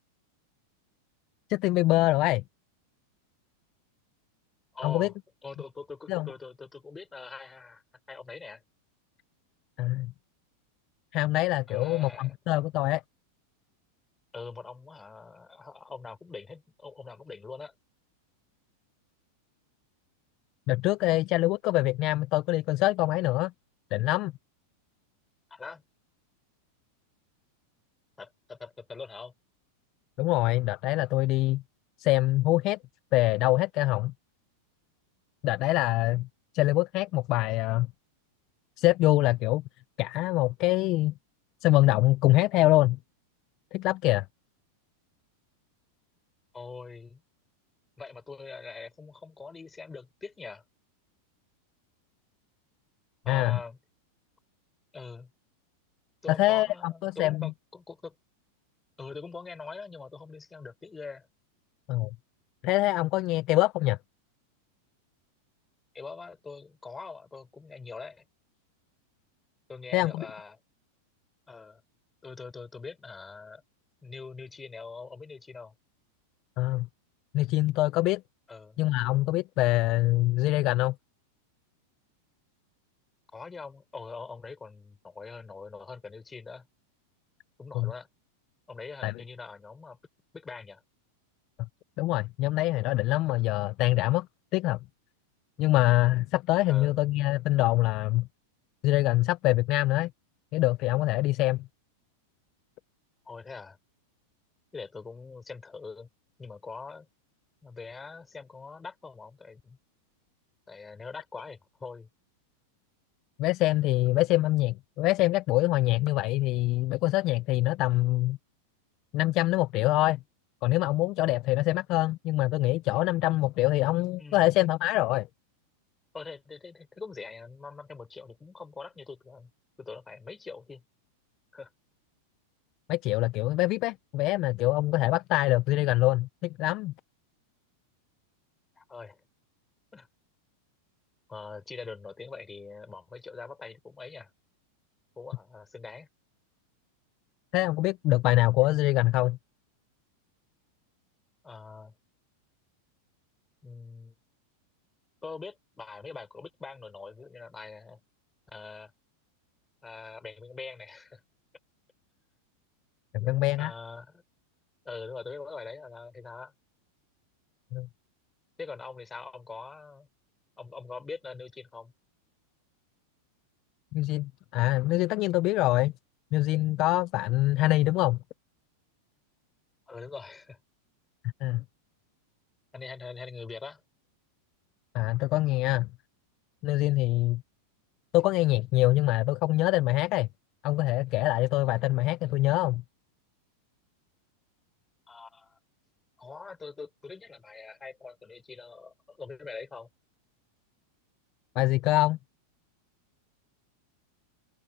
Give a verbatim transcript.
Justin Bieber rồi ấy. Ờ, Ông có biết ờ, tôi, tôi, tôi, biết tôi, không? tôi, tôi, tôi, tôi cũng biết ờ, hai, hai, hai ông đấy nè. À, hai ông đấy là kiểu một phần À, tơ của tôi ấy. ừ, một ông hả, ông nào cũng đỉnh hết, ông, ông nào cũng đỉnh luôn á. Đợt trước ê, Charlie Puth có về Việt Nam tôi có đi concert của ông ấy nữa, đỉnh lắm. Thật á? Thật, thật, thật, thật, thật luôn hả ông? Đúng rồi, đợt đấy là tôi đi xem hú hét về đau hết cả họng. Đợt đấy là Charlie Puth hát một bài uh, Save You là kiểu cả một cái sân vận động cùng hát theo luôn, thích lắm kìa. Ôi, vậy mà tôi lại lại không không có đi xem được, tiếc nhỉ. À, Ờ, ừ, tôi à cũng thế có ông có tôi cũng có xem. cũng, cũng, tôi, ừ, tôi cũng có nghe nói đó, nhưng mà tôi không đi xem được, tiếc ghê. Ừ. thế thế ông có nghe K-pop không nhỉ? Thì bác, bác tôi có không ạ? Tôi cũng nghe nhiều đấy. Tôi Thế nghe ông có được biết là ờ, tôi tôi tôi tôi biết à, New New Chin này, ông, ông biết New Chin không? uh, Nijin tôi có biết, Ờ, nhưng mà ông có biết về G-Dragon không? có chứ ông. Ồ, ông, ông đấy còn nổi hơn- nổi nổi hơn cả New Chin nữa, cũng Ừ. nổi luôn ạ. Ông đấy Tại hình vì như như là ở nhóm uh, Big, Big Bang nhỉ? đúng rồi, nhóm đấy hồi đó đỉnh lắm mà giờ tan rã mất, tiếc thật. Nhưng mà sắp tới hình như Ờ, tôi nghe tin đồn là G-Dragon sắp về Việt Nam nữa ấy. Nếu được thì ông có thể đi xem. ôi thế à? Thế để tôi cũng xem thử. Nhưng mà có vé xem có đắt không ông? Tại tại nếu đắt quá thì thôi. Vé xem thì vé xem âm nhạc, vé xem các buổi hòa nhạc như vậy thì buổi concert nhạc thì nó tầm năm trăm đến một triệu thôi. Còn nếu mà ông muốn chỗ đẹp thì nó sẽ mắc hơn, nhưng mà tôi nghĩ chỗ năm trăm một triệu thì ông Ừ. có thể xem thoải mái rồi. Ôi, thế, thế, thế, thế, thế cũng rẻ nhỉ? Năm năm trăm một triệu thì cũng không có đắt như tôi tưởng. Tôi tưởng nó phải mấy triệu chứ. Mấy triệu là kiểu vé vi ai pi ấy, vé mà kiểu ông có thể bắt tay được G-Dragon luôn, thích lắm. Ơi, mà G-Dragon nổi tiếng vậy thì bỏ mấy triệu ra bắt tay thì cũng ấy nhỉ, cũng uh, xứng đáng. Thế ông có biết được bài nào của G-Dragon không? Ờ, ừm, tôi biết bài mấy bài của Big Bang nổi nổi, ví dụ như là bài uh, uh, Bang Bang Bang này. Đừng Ben Ben á. uh, ừ đúng rồi, tôi biết mỗi bài đấy là thì sao á. Ừ. Thế còn ông thì sao, ông có ông ông có biết uh, New Jeans không? New Jeans à, New Jeans tất nhiên tôi biết rồi. New Jeans có bạn Honey đúng không? Ừ đúng rồi. À, Anh hay, hay, hay người Việt á. à tôi có nghe New Jeans thì tôi có nghe nhạc nhiều nhưng mà tôi không nhớ tên bài hát ấy. Ông có thể kể lại cho tôi vài tên bài hát để tôi nhớ không? Ờ, có, tôi tôi tôi biết nhất là bài uh, hai con của New Jeans. Ông biết bài đấy không? Bài gì cơ ông?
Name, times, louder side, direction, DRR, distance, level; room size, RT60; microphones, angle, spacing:
voice 1, 1.5-2.4 4.8-5.1 6.1-6.3 9.8-10.1 11.1-13.0 20.7-23.5 23.9-24.3 30.2-31.6 32.0-32.8 33.1-34.1 35.4-36.3 36.5-37.9 38.8-39.6 40.0-41.1 41.6-43.0 43.7-44.3 53.3-53.6 56.4-57.5 61.9-62.1 62.6-64.0 69.9-70.2 76.6-76.9 77.3-78.2 78.8-80.9 87.7-87.9 89.0-89.1 92.0-94.3 94.5-94.8 95.6-98.3 98.8-100.1 100.5-101.7 113.4-118.4 119.1-120.2 120.6-125.3 132.9-136.9 147.5-149.4 163.1-163.7 167.7-167.9 173.9-175.9 176.3-178.2 181.4-181.6 184.9-185.9 186.6-187.4 188.1-190.3 190.6-192.8 201.6-202.2, left 18 dB, 45° left, 0.7 m, -25 dB
voice 2, 4.7-5.1 5.4-7.8 8.1-8.6 11.7-12.3 14.3-17.7 25.5-25.8 28.2-29.3 46.5-47.2 48.0-50.6 53.2-53.8 54.9-55.3 56.2-58.1 59.0-61.3 65.9-68.2 69.7-70.6 71.5-71.8 72.2-73.6 74.0-75.7 78.5-78.8 83.3-86.7 87.6-88.1 88.7-90.0 90.3-90.8 96.6-97.0 103.2-103.8 104.7-106.1 106.4-107.1 107.6-109.8 110.7-112.1 124.2-124.5 126.1-129.5 129.8-130.8 131.5-131.7 138.7-139.2 139.9-140.1 141.3-144.3 145.2-146.1 151.4-151.9 153.6-154.2 155.2-158.0 158.5-158.9 159.8-161.2 163.2-164.2 164.8-166.5 168.6-170.1 170.6-171.9 179.9-180.6 182.7-183.8 195.1-195.6 196.2-199.9, left 4 dB, 15° left, 6.5 m, -43 dB
open air
hypercardioid pair, 120°, 0 cm